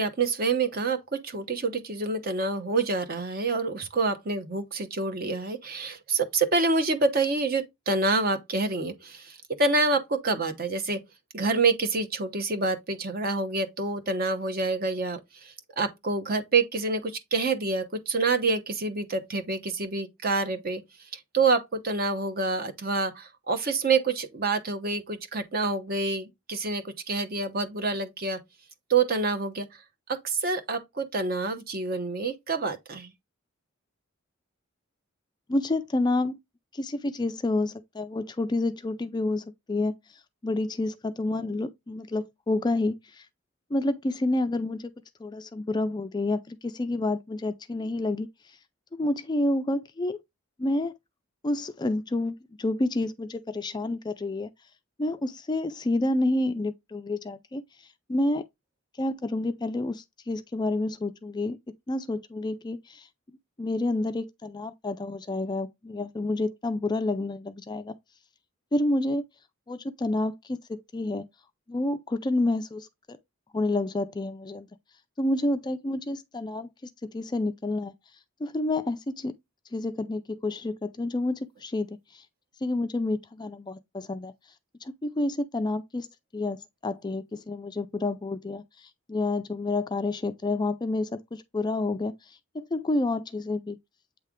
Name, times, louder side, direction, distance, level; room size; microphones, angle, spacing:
voice 1, 0.0-11.0 11.3-20.8 21.3-28.4 28.9-29.7 30.1-33.1, right 3 dB, 45° right, 0.9 m, -27 dB
voice 2, 35.5-36.4 36.7-39.9 40.4-43.3 43.7-44.9 45.2-48.6 48.9-50.2 50.6-50.9 51.4-54.5 55.0-58.4 59.0-61.6 61.9-63.1 63.6-67.9 68.7-69.2 69.7-71.3 71.7-73.2 73.5-74.7 75.2-76.7 77.1-77.9 78.4-79.3 79.7-82.2 82.6-84.3 84.8-86.1 86.3-93.8, left 2 dB, 20° left, 0.3 m, -29 dB
8.2 x 3.3 x 3.6 m
head